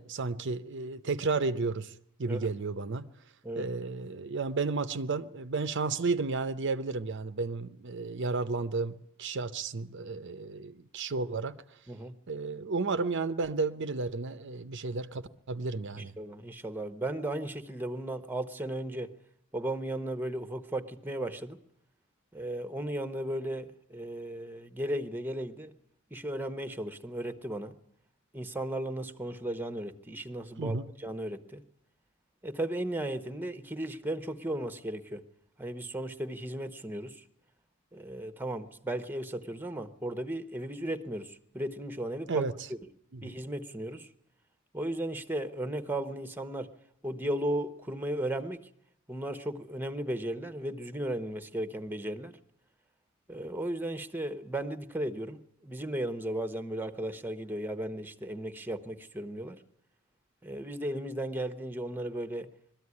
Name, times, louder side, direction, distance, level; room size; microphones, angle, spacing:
voice 1, 0.0-1.9 2.2-3.1 3.6-11.6 12.3-16.1 30.6-30.9 42.3-42.5 43.1-43.2, right 4 dB, 60° right, 0.7 m, -32 dB
voice 2, 16.0-19.1 19.5-21.6 22.3-25.7 26.1-27.7 28.3-31.6 32.4-35.2 35.6-37.2 37.9-42.4 43.2-44.1 44.7-46.7 47.0-48.6 49.1-52.3 53.3-59.6 60.4-62.5, right 1 dB, 10° right, 1.0 m, -35 dB
21.5 x 13.5 x 9.7 m
head